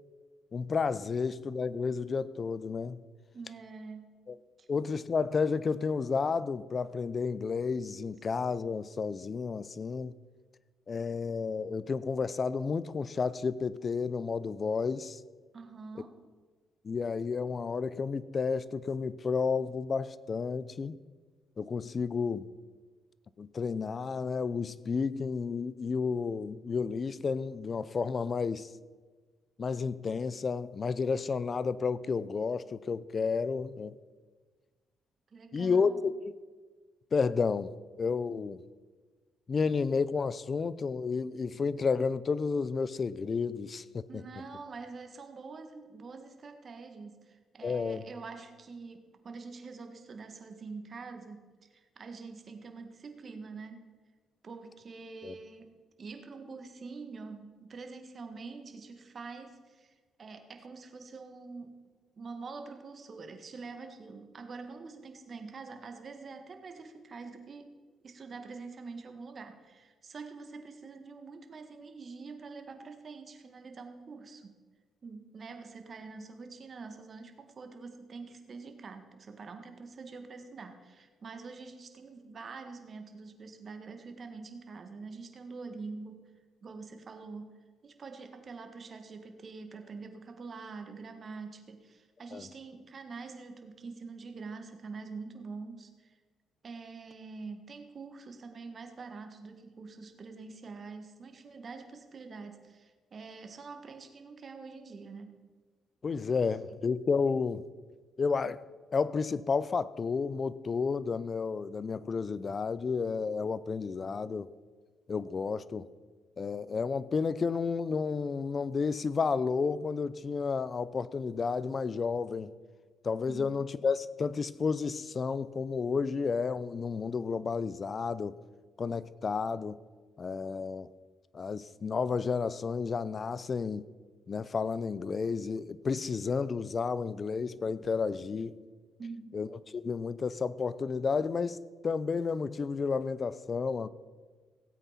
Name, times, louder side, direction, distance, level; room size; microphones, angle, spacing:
voice 1, 0.5-3.0 4.3-4.4 4.7-10.1 10.9-15.2 16.8-21.0 21.6-22.5 23.4-28.7 29.6-33.9 35.5-36.3 37.1-37.7 38.0-38.6 39.5-44.2 47.6-48.0 55.2-55.4 92.3-92.5 106.0-107.6 108.2-108.6 108.9-114.5 115.1-115.9 116.4-122.5 123.0-128.4 128.8-129.8 130.2-130.9 131.3-133.8 134.3-138.6 139.3-143.9, left 5 dB, 40° left, 0.5 m, -31 dB
voice 2, 3.3-4.1 4.6-4.7 15.5-16.2 35.3-36.0 44.1-53.9 54.4-55.7 56.0-67.7 68.0-74.6 75.0-86.2 86.6-87.5 87.8-96.2 96.6-105.4 123.3-123.6 139.0-139.3, right 4 dB, 45° right, 1.7 m, -45 dB
16.5 x 8.2 x 5.8 m
cardioid pair, 90°, 0 cm